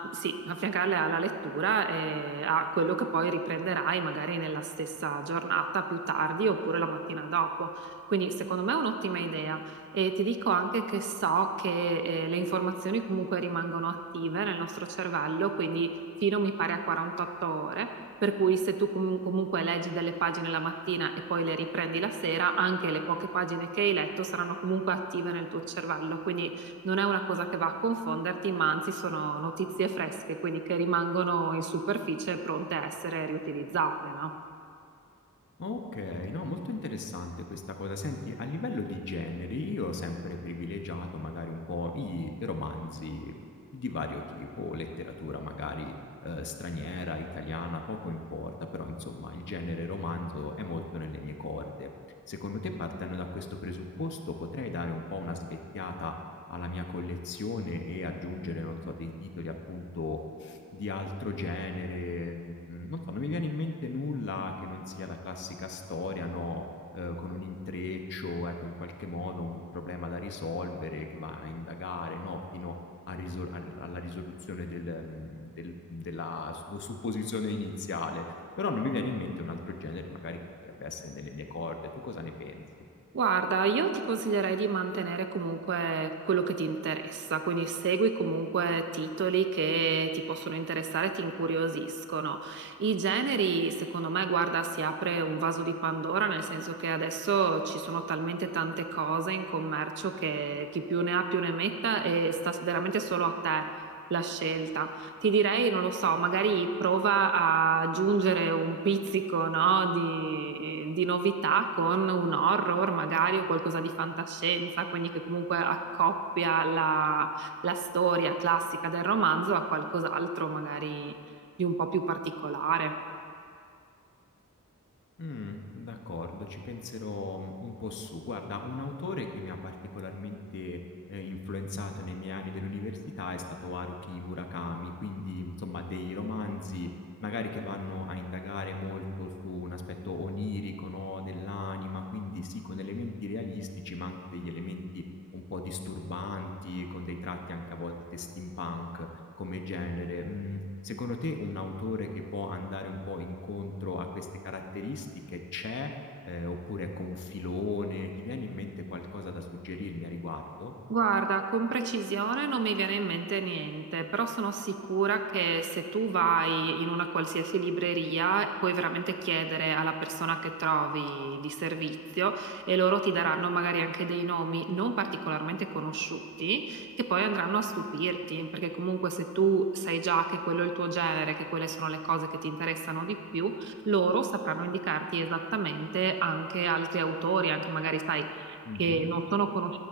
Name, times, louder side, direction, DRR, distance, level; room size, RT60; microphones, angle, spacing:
voice 1, 0.1-9.6 9.9-15.9 16.2-17.9 18.2-30.1 30.4-34.3 83.1-103.6 104.1-121.1 121.6-123.0 160.9-189.8, right 5 dB, 55° right, 9 dB, 0.4 m, -29 dB
voice 2, 35.6-43.4 43.7-46.0 46.2-51.9 52.3-56.2 56.5-66.6 66.9-72.7 73.1-78.2 78.6-82.6 125.2-130.8 131.1-136.9 137.2-145.0 145.3-149.1 149.4-155.9 156.3-160.7 188.6-189.1, left 3 dB, 55° left, 5 dB, 0.6 m, -36 dB
10.0 x 9.1 x 2.4 m, 2.3 s
head